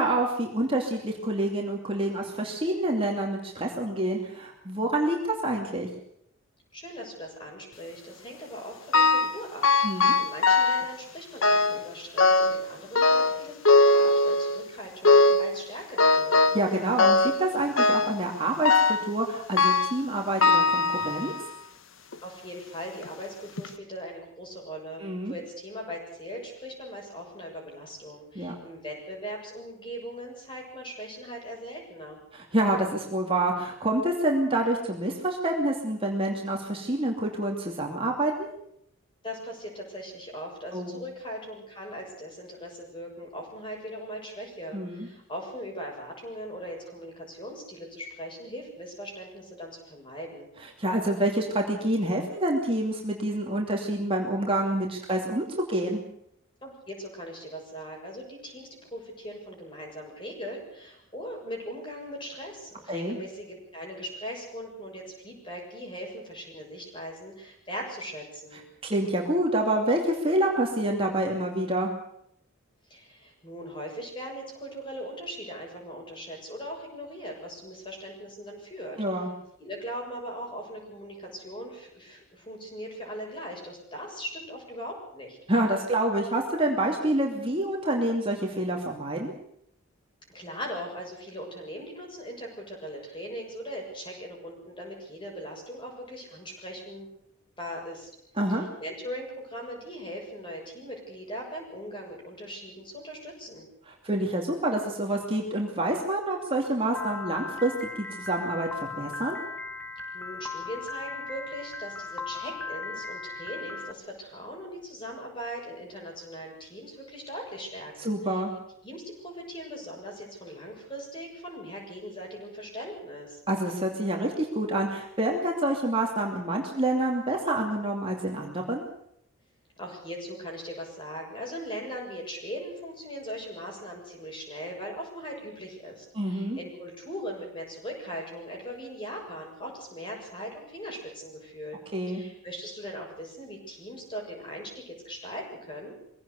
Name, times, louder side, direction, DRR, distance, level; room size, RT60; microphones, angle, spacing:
voice 1, 0.0-5.9 9.8-10.2 16.5-21.3 25.0-25.3 28.4-28.5 32.3-38.5 40.7-41.0 44.7-45.1 50.8-56.0 62.9-63.2 68.8-71.9 79.0-79.3 85.5-89.3 98.4-98.6 104.0-107.7 108.0-109.4 118.0-118.5 123.5-128.8 136.1-136.6 141.9-142.2, right 1 dB, 25° right, 0 dB, 2.7 m, -27 dB
voice 2, 6.7-16.4 22.2-32.2 39.2-50.5 56.6-68.6 72.9-79.0 79.6-85.4 90.3-97.1 97.6-98.1 98.5-103.7 110.1-118.4 118.8-123.4 129.8-141.8 142.1-145.9, equal, 25° left, 0 dB, 7.1 m, -40 dB
sound 1, 8.9-9.4 9.6-10.9 11.4-11.8 12.2-12.6 13.0-14.6 15.0-15.5 16.0-16.7 17.0-17.4 17.8-18.2 18.6-19.1 19.6-20.0 20.4-21.5 22.1-22.2 23.0-23.1 23.6-23.7, left 3 dB, 65° left, 1.1 m, -21 dB
Piano, 106.9-113.9, left 4 dB, 5° left, 0.8 m, -37 dB
22.5 x 17.5 x 8.3 m, 0.73 s
head